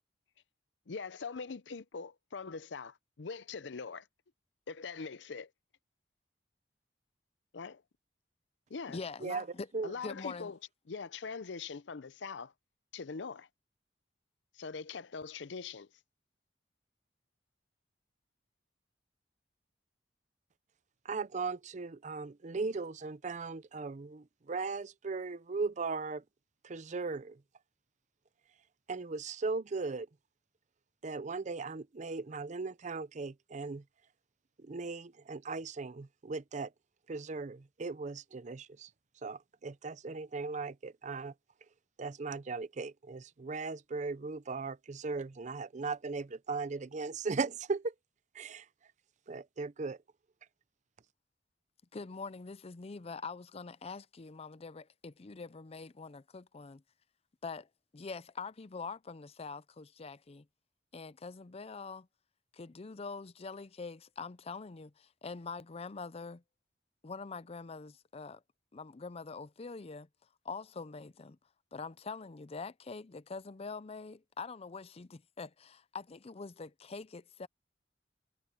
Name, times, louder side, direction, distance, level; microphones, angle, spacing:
voice 1, 0.9-2.9 3.2-4.1 4.7-5.5 7.5-7.8 8.7-9.5 9.8-10.6 10.9-12.5 12.9-13.5 14.5-15.9, left 5 dB, 75° left, 0.6 m, -42 dB
voice 2, 8.9-9.2 9.5-9.7 10.0-10.5 51.9-56.8 57.4-57.7 57.9-60.5 60.9-62.1 62.5-66.4 67.0-68.4 68.7-70.1 70.4-71.4 71.7-77.5, left 4 dB, 35° left, 0.5 m, -44 dB
voice 3, 21.0-26.2 26.6-27.4 28.9-30.1 31.0-33.8 34.6-36.7 37.1-38.9 39.2-41.3 42.0-47.9 48.3-48.7 49.3-50.0, right 4 dB, 40° right, 0.5 m, -38 dB
head